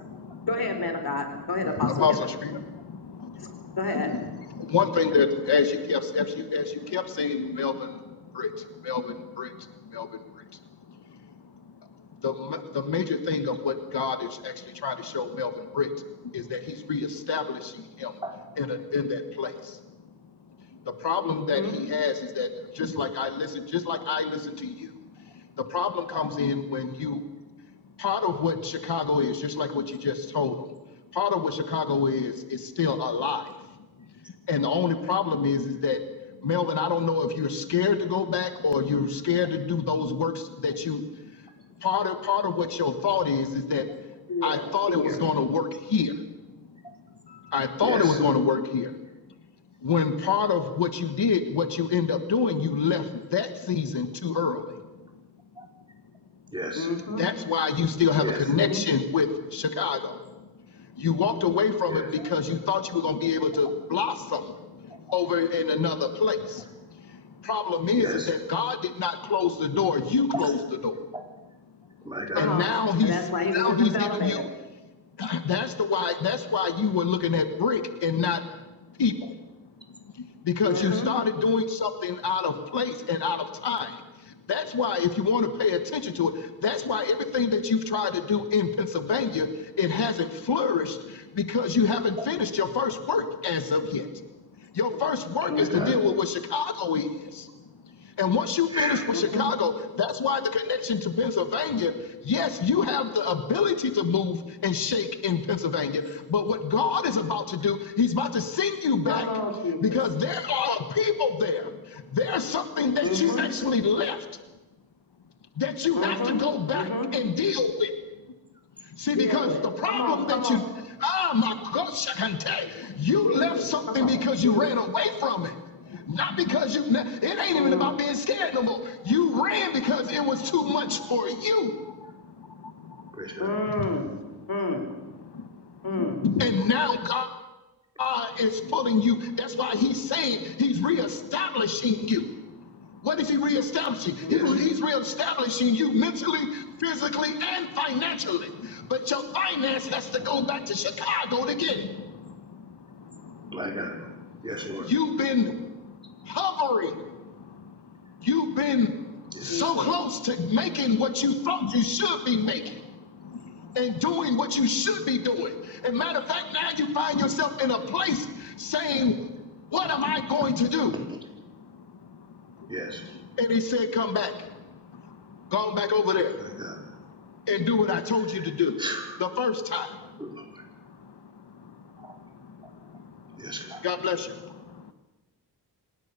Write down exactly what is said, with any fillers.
Go ahead, man of God. Go ahead, Apostle. Apostle Sharita. Go ahead. One thing that, as you kept, as you, as you kept saying, Melvin Briggs, Melvin Briggs, Melvin Briggs. The, the major thing of what God is actually trying to show Melvin Briggs is that he's reestablishing him in, a, in that place. The problem that he has is that just like I listen, just like I listen to you, the problem comes in when you, part of what Chicago is, just like what you just told me, part of what Chicago is, is still alive. And the only problem is, is that, Melvin, I don't know if you're scared to go back or you're scared to do those works that you, part of, part of what your thought is, is that I thought it was going to work here. I thought yes. it was going to work here. When part of what you did, what you end up doing, you left that season too early. Yes. Mm-hmm. That's why you still have yes. a connection with Chicago. You walked away from yes. it because you thought you were going to be able to blossom over in another place. Problem is, yes. is that God did not close the door, you closed the door. My God. And now he's, that's why he's, now he's giving you, that's the why, that's why you were looking at brick and not people. Because mm-hmm. you started doing something out of place and out of time. That's why, if you want to pay attention to it, that's why everything that you've tried to do in Pennsylvania, it hasn't flourished because you haven't finished your first work as of yet. Your first work is to deal with what Chicago is. And once you finish with Chicago, that's why the connection to Pennsylvania, yes, you have the ability to move and shake in Pennsylvania. But what God is about to do, he's about to send you back because there are people there. There's something that mm-hmm. you've actually left that you mm-hmm. have to go back mm-hmm. and deal with. See, because yeah. the problem that you, ah, my gosh, I can tell you, you left something because you ran away from it. Not because you, it ain't even about being scared no more. You ran because it was too much for you. Mm, mm, mm. And now God God is pulling you. That's why he's saying he's reestablishing you. What is he reestablishing? He's reestablishing you mentally, physically, and financially. But your finance has to go back to Chicago to get it. My God. Yes, Lord. You've been hovering. You've been so close to making what you thought you should be making and doing what you should be doing. And matter of fact, now you find yourself in a place saying, what am I going to do? Yes. And he said, come back. Go back over there and do what I told you to do the first time. Yes. God bless you.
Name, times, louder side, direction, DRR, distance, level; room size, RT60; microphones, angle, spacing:
voice 1, 0.5-2.2 3.4-3.5 3.8-4.1 21.5-21.7 44.3-45.2 48.1-48.4 56.8-57.2 58.5-58.8 72.3-72.7 73.0-74.4 80.6-81.1 95.5-95.9 99.1-99.5 109.1-110.0 113.0-113.5 115.9-116.4 116.7-117.1 119.1-120.6 123.2-124.1 124.4-124.6 127.5-127.9 133.4-134.1 134.5-134.8 135.8-136.2 144.2-144.6 159.5-159.9, left 3 dB, 65° left, 7 dB, 4.0 m, -28 dB
voice 2, 1.6-10.6 11.1-11.2 12.2-18.1 18.6-19.8 20.8-24.9 25.6-27.2 28.0-30.7 31.1-33.5 34.5-36.0 36.4-41.0 41.3-41.4 41.8-44.0 44.4-46.1 47.3-48.9 49.8-54.8 57.2-60.2 60.9-71.1 72.4-74.4 75.2-78.4 79.0-79.3 80.1-94.1 94.6-97.5 98.0-109.3 109.8-114.3 115.6-117.9 118.8-120.6 121.0-133.9 135.2-137.3 138.0-153.6 154.3-154.5 154.8-157.8 158.1-170.9 171.6-172.7 173.3-176.6 177.1-178.8 179.2-180.2 180.9-183.4 183.8-184.9, left 6 dB, 85° left, 9 dB, 1.5 m, -27 dB
voice 3, 47.8-48.2 55.6-55.7 56.5-56.9 58.2-58.4 61.9-62.1 68.0-68.4 70.3-70.5 71.1-71.2 72.0-72.6 75.2-75.3 80.7-80.9 92.2-92.3 95.5-96.0 98.7-99.0 113.0-113.6 133.1-133.5 144.3-144.5 150.2-150.3 153.5-154.1 154.4-154.9 159.3-159.7 164.9-165.0 167.2-167.3 172.7-173.0 176.4-176.8 178.3-178.5 178.8-179.2 180.2-180.6 182.0-182.1 183.4-183.8, equal, 10° right, 2 dB, 4.8 m, -34 dB
26.0 x 18.5 x 6.8 m, 1.1 s
wide cardioid pair, 75°, 40 cm